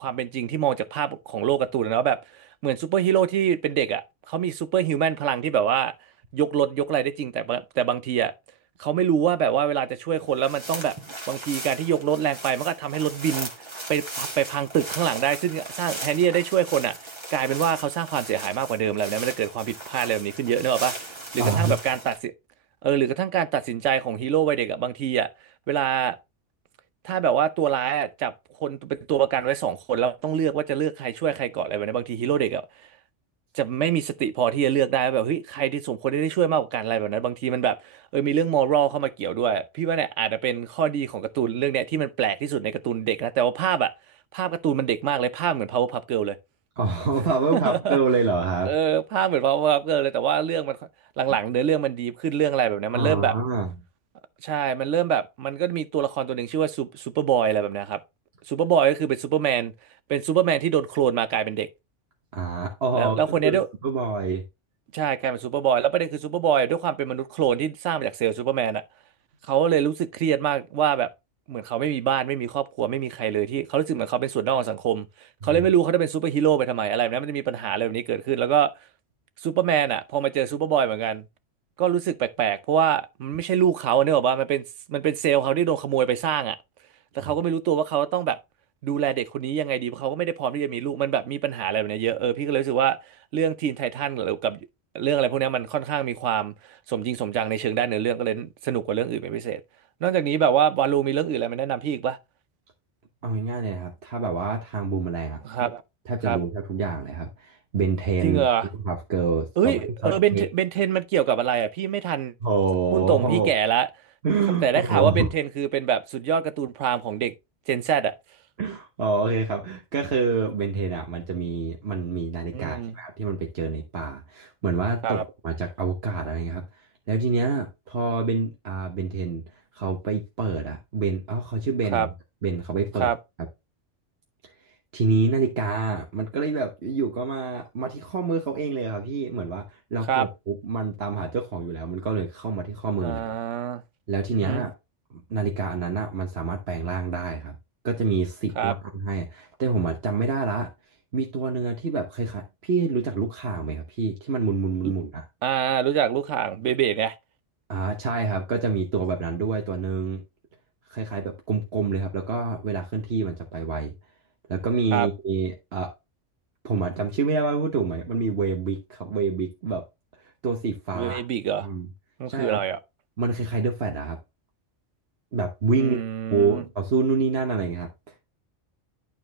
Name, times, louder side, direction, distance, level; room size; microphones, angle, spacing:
voice 1, 0.0-2.2 2.6-5.9 6.3-8.3 8.8-10.9 11.3-13.5 13.9-17.0 17.3-20.9 21.3-22.3 22.8-25.3 25.7-26.2 27.0-28.3 28.6-32.6 33.5-43.9 44.3-46.4 47.5-48.0 48.7-50.8 51.2-53.3 54.4-58.0 58.5-59.7 60.1-61.7 63.0-63.7 64.9-68.8 69.5-71.1 71.5-75.1 75.4-78.7 79.4-81.2 81.8-84.6 84.9-86.6 87.1-88.4 88.8-93.0 93.3-94.6 94.9-96.5 96.9-99.6 100.0-102.2 105.4-105.8 106.2-106.4 108.2-108.7 109.6-112.3 112.9-113.9 114.6-117.3 117.7-118.1 122.5-123.0 125.0-125.2 131.9-132.1 133.0-133.2 140.1-140.3 143.0-143.8 144.4-144.7 148.6-148.7 154.8-154.9 155.4-157.1 164.9-165.1 170.9-171.7 172.2-172.8 175.8-176.6, right 9 dB, 80° right, 1.0 m, -24 dB
sound 1, 10.2-22.2, right 2 dB, 25° right, 1.6 m, -37 dB
voice 2, 21.4-21.8 46.8-48.7 52.9-53.7 62.3-64.4 75.4-75.7 87.2-87.3 103.2-105.7 106.1-108.5 108.8-110.4 112.4-113.5 114.2-115.3 118.6-129.4 129.7-132.1 132.4-133.1 134.9-143.2 144.1-144.7 145.1-147.6 147.8-150.7 151.1-155.2 157.7-160.2 160.9-163.9 164.5-165.9 166.6-169.8 170.4-171.2 171.6-171.9 172.3-172.6 173.2-174.2 175.3-176.0 176.3-177.9, right 4 dB, 60° right, 1.3 m, -26 dB
11.0 x 4.3 x 3.1 m
omnidirectional pair, 1.2 m